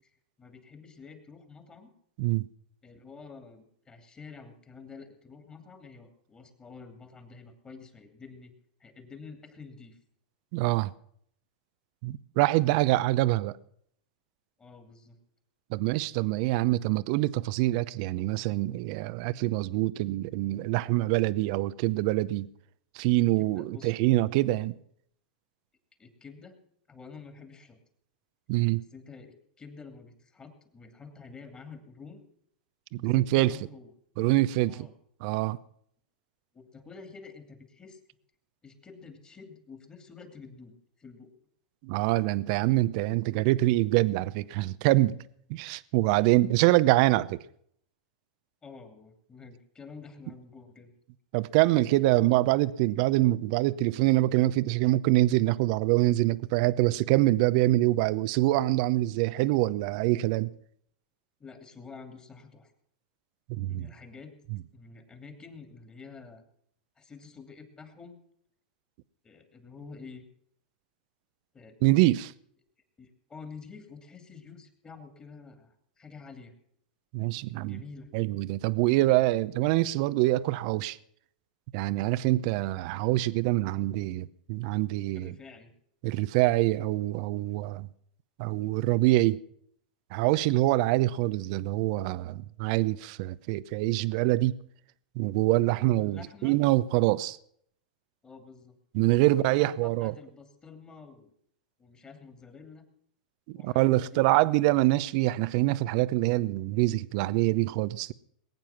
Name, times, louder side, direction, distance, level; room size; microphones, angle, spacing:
voice 1, 0.4-1.9 2.8-8.5 8.8-10.0 14.6-15.2 23.4-23.9 26.0-26.6 26.9-27.8 28.8-32.2 33.0-33.9 34.7-34.9 36.5-38.0 38.6-41.3 48.6-50.9 61.4-62.7 63.7-64.3 64.7-66.4 67.0-68.2 69.2-70.2 71.5-71.8 73.0-76.5 77.6-78.1 85.1-85.7 95.9-96.6 98.2-98.8 99.2-101.3 101.8-102.8 103.5-104.8, left 4 dB, 20° left, 2.8 m, -48 dB
voice 2, 10.5-10.9 12.0-13.6 15.7-22.5 22.9-24.8 28.5-28.8 32.9-33.5 34.2-34.9 35.2-35.6 41.8-45.2 45.5-47.4 51.3-60.5 63.5-63.9 71.8-72.3 77.1-77.8 78.1-81.0 81.7-85.3 86.0-87.9 88.4-89.4 90.1-94.6 95.2-97.4 98.9-100.1 103.5-108.1, right 18 dB, 55° right, 0.7 m, -25 dB
20.5 x 9.1 x 5.9 m
hypercardioid pair, 110°, 5 cm